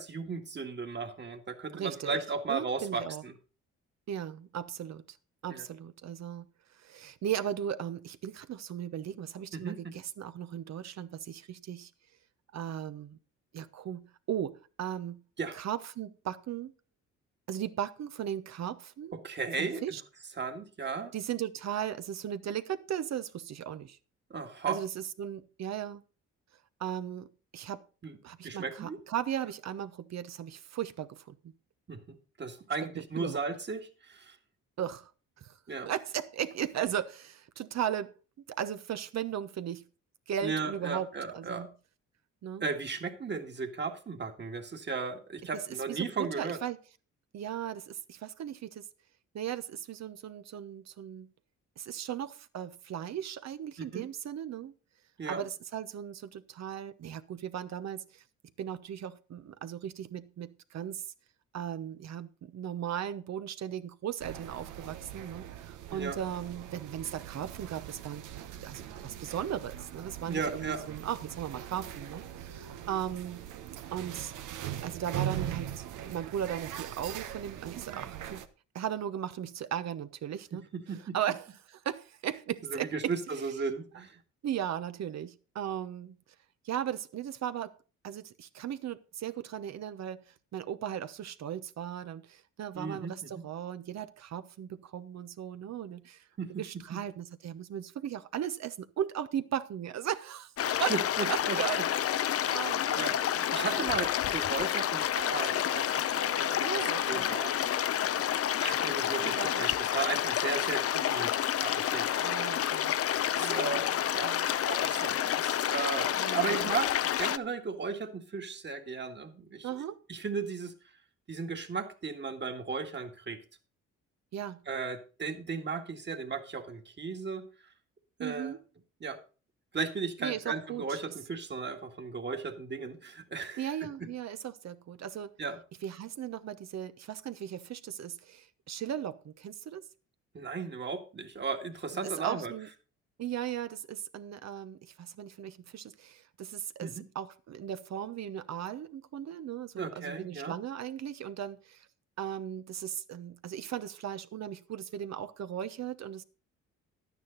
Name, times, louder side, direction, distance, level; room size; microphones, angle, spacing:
voice 1, 0.0-3.3 5.5-5.7 9.5-9.8 15.4-15.6 19.1-19.8 20.4-21.1 24.3-24.8 28.0-28.2 28.4-29.0 31.9-34.4 35.7-35.9 40.4-41.7 42.6-46.6 53.8-54.0 55.2-55.4 65.9-66.2 70.3-70.8 80.7-81.2 82.7-84.2 92.7-93.4 96.4-96.6 96.9-97.0 100.9-101.6 102.3-102.6 103.0-107.8 108.6-111.3 111.6-112.2 113.3-114.4 114.6-119.7 120.1-120.7 121.3-123.4 124.7-127.4 128.2-128.5 129.0-129.2 129.7-133.9 135.4-135.6 140.3-142.5 146.8-147.0 149.8-150.6, right 4 dB, 35° right, 2.0 m, -36 dB
voice 2, 1.7-2.2 2.5-3.2 4.1-5.2 5.4-6.5 6.8-11.9 12.5-13.2 13.5-15.2 15.5-16.7 17.5-19.1 19.6-20.0 21.1-24.0 24.7-26.0 26.8-27.9 28.2-31.3 33.2-33.4 34.8-35.1 35.4-35.5 35.8-38.1 38.5-39.8 40.3-41.7 42.4-42.6 45.9-46.1 46.4-46.8 47.3-48.8 49.3-51.3 51.8-54.7 55.2-58.2 58.6-61.1 61.5-68.2 68.6-73.5 73.9-74.3 74.8-78.4 78.7-80.7 81.1-81.5 81.8-83.1 84.4-86.2 86.6-87.7 88.0-90.2 90.5-96.2 96.5-100.5 100.8-100.9 101.3-101.8 102.4-103.1 103.6-103.8 106.6-107.4 109.2-109.7 112.2-112.9 113.4-113.8 114.2-114.5 116.2-116.7 119.6-120.0 124.3-124.6 128.2-128.6 130.2-131.0 133.6-135.4 135.8-139.8 142.0-142.7 143.2-151.9 152.2-156.2, right 10 dB, 60° right, 1.0 m, -37 dB
sound 1, 64.2-78.5, right 11 dB, 90° right, 1.1 m, -41 dB
sound 2, 100.6-117.4, left 10 dB, 50° left, 0.6 m, -29 dB
11.5 x 9.5 x 4.0 m
cardioid pair, 90°, 30 cm